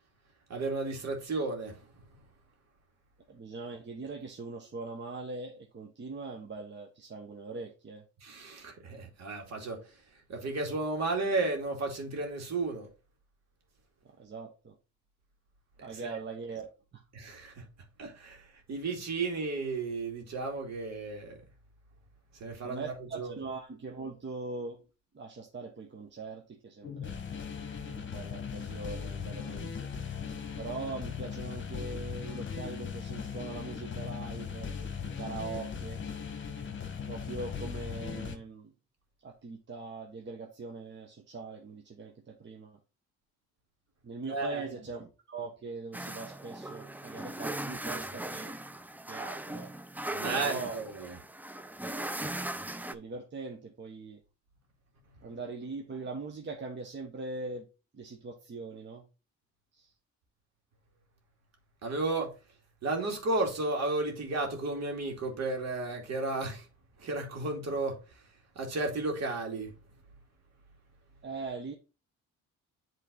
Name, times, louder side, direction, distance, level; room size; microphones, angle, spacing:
voice 1, 0.5-1.9 8.2-10.0 10.3-12.9 15.9-16.2 17.1-17.6 18.0-21.4 22.3-23.4 44.3-44.6 50.1-51.2 55.0-55.2 61.8-62.3 62.8-66.7 67.0-68.2 68.5-69.7, right 3 dB, 60° right, 2.5 m, -33 dB
voice 2, 3.3-8.0 8.4-8.6 14.2-14.7 15.8-16.7 16.9-17.0 22.6-24.8 25.1-27.2 27.8-30.2 30.5-34.7 35.0-36.0 37.1-38.7 39.2-42.8 44.0-48.6 49.0-49.7 50.2-50.8 52.8-54.2 55.2-57.7 57.9-59.1 59.7-59.9 71.2-71.7, right 3 dB, 40° right, 1.2 m, -41 dB
sound 1, 26.8-38.4, left 6 dB, 40° left, 1.4 m, -38 dB
sound 2, 45.9-52.9, right 1 dB, 5° right, 0.5 m, -39 dB
8.3 x 3.8 x 3.9 m
cardioid pair, 90°, 30 cm